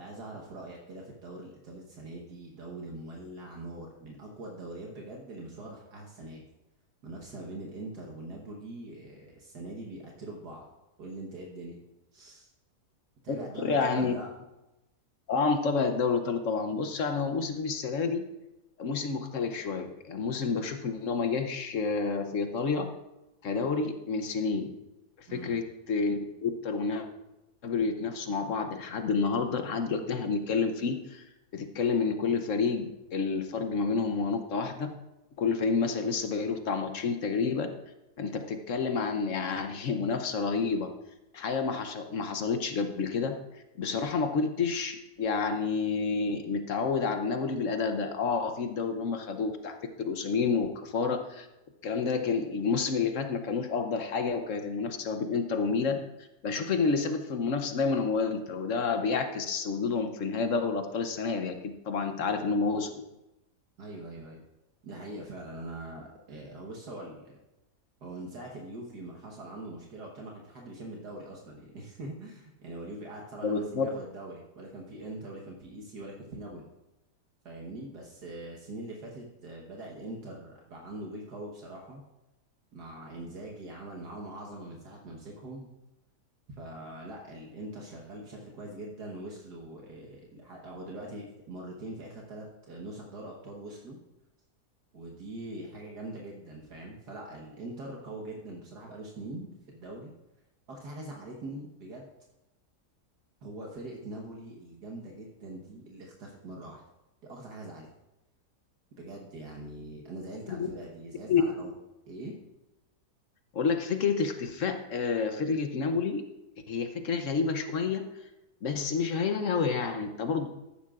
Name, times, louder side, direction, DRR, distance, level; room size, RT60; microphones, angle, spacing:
voice 1, 0.0-6.4 7.0-10.7 11.0-11.8 12.1-12.5 13.2-14.3 25.3-25.6 63.8-64.4 64.8-67.4 68.0-76.7 77.5-82.0 82.7-85.7 86.5-94.0 94.9-100.1 100.7-102.1 103.4-106.8 107.2-107.9 109.0-111.7 112.1-112.3, right 1 dB, 70° right, -2 dB, 1.9 m, -42 dB
voice 2, 13.6-14.2 15.3-18.2 18.8-22.9 23.4-24.7 25.3-27.1 27.6-31.2 31.5-34.9 35.4-37.7 38.2-40.9 41.3-43.3 43.8-51.5 51.8-56.0 56.4-62.9 73.4-73.9 110.5-110.7 111.3-111.4 113.5-116.2 116.7-118.0 118.6-120.5, left 5 dB, 55° left, 7 dB, 1.0 m, -29 dB
14.0 x 11.5 x 2.5 m, 0.97 s
omnidirectional pair, 1.8 m